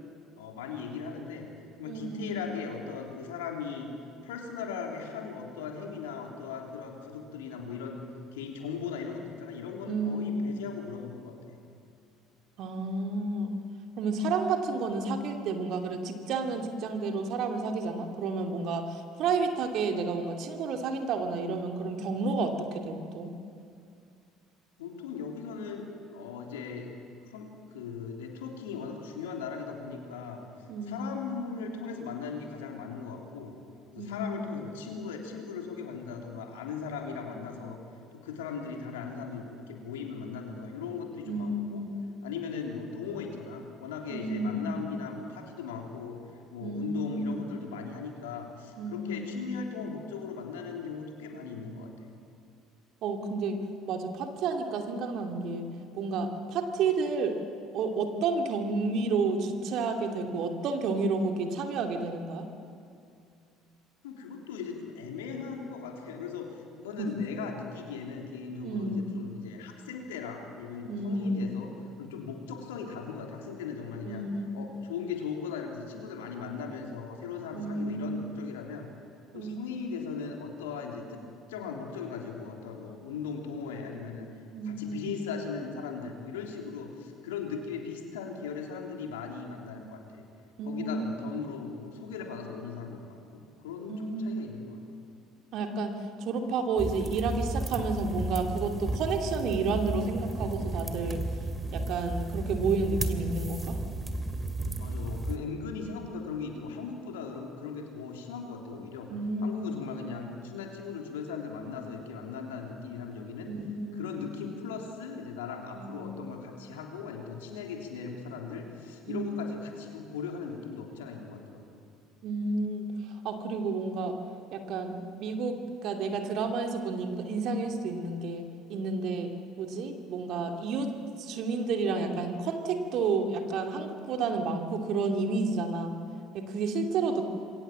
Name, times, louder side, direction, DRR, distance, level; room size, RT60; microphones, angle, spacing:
voice 1, 0.4-1.5 1.8-3.9 4.2-8.0 8.3-11.6 24.8-25.9 26.1-26.9 27.3-30.4 30.8-33.5 33.9-37.8 38.1-41.8 42.2-46.2 46.5-51.9 64.0-71.7 72.0-74.3 74.5-78.9 79.3-84.3 84.6-90.2 90.6-94.8 104.8-109.1 109.4-113.5 113.9-121.7, left 5 dB, 70° left, 2 dB, 3.4 m, -38 dB
voice 2, 1.9-2.4 9.9-10.5 12.6-13.5 14.0-23.3 30.7-31.0 34.0-34.4 41.3-41.9 44.1-44.7 46.6-47.4 48.8-49.4 53.0-53.6 53.8-55.7 55.9-57.4 57.7-62.5 67.0-67.1 68.6-69.1 70.9-71.5 74.0-74.5 77.5-78.2 79.3-79.7 84.5-85.2 90.6-91.2 93.9-94.5 95.5-95.9 96.2-101.2 101.7-103.8 109.1-109.7 113.5-114.1 115.7-116.1 119.1-119.3 122.2-122.9 123.2-124.1 124.5-128.4 128.7-129.3 129.6-130.9 131.2-136.0 136.3-137.2, right 3 dB, 55° right, 4 dB, 2.6 m, -31 dB
sound 1, 96.8-105.4, right 2 dB, 20° right, 2.7 m, -33 dB
27.5 x 22.5 x 7.5 m, 2.4 s
figure-of-eight pair, 60°, 0 cm